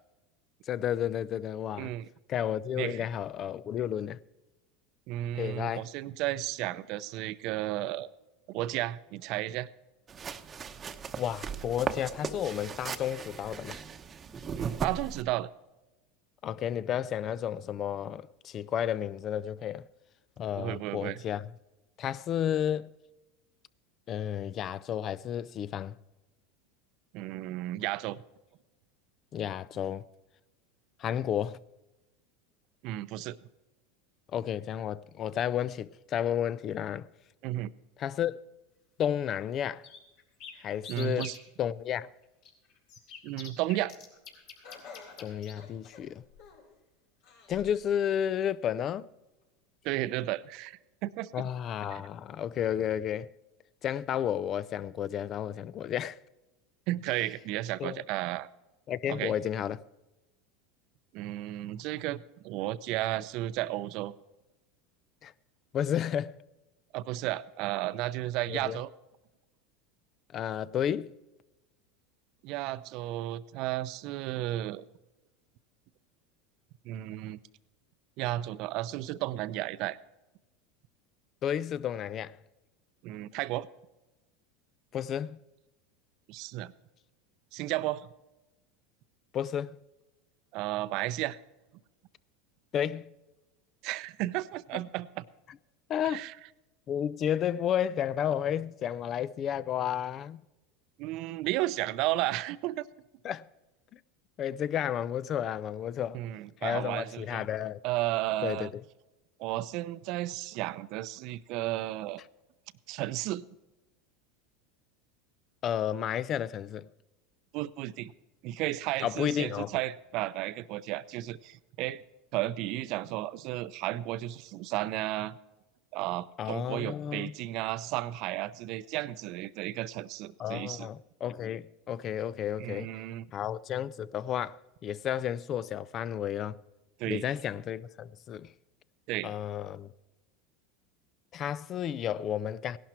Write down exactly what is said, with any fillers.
真的真的真的哇，嗯，该我就应你该还有呃五六轮了。可以嗯，我来，现在想的是一个国家，你猜一下。哇，国家它是我们大众知道的嘛大众知道的，？OK，你不要想那种什么奇怪的名字了就可以了。不会呃，不会不会，国家它是嗯、呃亚洲还是西方？嗯，亚洲，亚洲，韩国。嗯，不是，OK，这样我我再问起再问问题啦，嗯哼，它是东南亚还嗯，不是是，东亚？嗯，东亚，东亚地区哦，这样就是日本哦。对，日本，哇，OK OK OK，这样到我我想国家，到我想国家。可以，你要想过讲啊？OK，我已，OK，经好了。嗯，这个国家是不是在欧洲不是。啊？不是啊，啊，那就是在不是，亚洲。啊、对。亚洲它是，嗯，亚洲的啊，是不是东南亚一带？对是东南亚。嗯，泰国不是。不是啊，新加坡，不是。呃，马来西亚，对。啊，你绝对不会想到我会想马来西亚瓜。嗯，没有想到啦，对，这个还蛮不错的，还蛮不错。嗯，蛮好还有什么其玩是不是？他的？对对呃，对。我现在想的是一个城市，呃，马来西亚的城市。不不一定，你可以猜啊、是不一定。先是猜 OK。哪哪一个国家，就是诶，可能比喻讲说是韩国就是釜山啊，啊、中国有北哦京啊、上海啊之类这样子的的一个城市，这意思。哦，OK OK OK OK，嗯，好，这样子的话也是要先缩小范围了。你在对想这个城市，对，呃，它是有我们刚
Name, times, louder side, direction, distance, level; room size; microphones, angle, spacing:
voice 1, 0.7-1.9 2.3-4.2 5.3-5.8 11.2-13.8 16.4-19.8 20.4-21.5 22.0-22.9 24.1-26.0 29.3-30.1 31.0-31.6 34.3-37.1 38.0-38.4 39.0-39.8 40.5-41.3 41.6-42.1 45.2-46.2 47.5-49.1 51.3-53.3 53.8-56.2 57.8-58.0 58.9-59.8 65.2-65.3 65.7-66.4 68.5-68.8 70.3-71.1 81.4-82.4 84.9-85.4 89.3-89.8 92.7-93.1 95.9-96.2 96.9-100.4 103.2-103.4 103.9-104.0 104.4-106.2 106.6-107.8 108.4-108.8 115.6-116.9 119.0-119.7 126.4-127.3 130.4-132.9 133.3-136.6 137.1-138.5 139.2-139.9 141.3-142.8, left 9 dB, 40° left, 0.5 m, -32 dB
voice 2, 1.8-2.1 2.7-3.1 5.1-8.1 8.5-9.7 14.5-15.5 20.6-21.2 27.1-28.2 32.8-33.4 37.4-37.7 40.9-41.4 43.2-43.9 49.8-51.3 51.9-52.0 56.9-58.5 59.1-59.3 61.1-64.1 66.9-68.9 72.4-74.8 76.8-77.4 78.2-80.0 83.0-83.7 86.3-86.7 87.5-88.1 90.5-91.4 93.8-95.2 96.1-96.3 101.0-102.9 106.1-107.4 107.8-108.7 109.4-112.2 112.9-113.4 117.5-118.1 118.4-122.0 122.3-125.4 125.9-130.9 132.6-133.2 137.0-137.3 139.1-139.3, right 15 dB, 55° right, 0.6 m, -33 dB
sound 1, 10.1-15.2, right 6 dB, 25° right, 0.9 m, -38 dB
sound 2, 39.4-39.5 39.8-41.4 42.4-45.5, left 6 dB, 60° left, 3.6 m, -46 dB
Laughter, 44.6-46.8 47.2-47.9 48.4-48.5 49.4-49.5, left 5 dB, 75° left, 5.3 m, -50 dB
17.0 x 11.5 x 4.5 m
supercardioid pair, 115°, 0 cm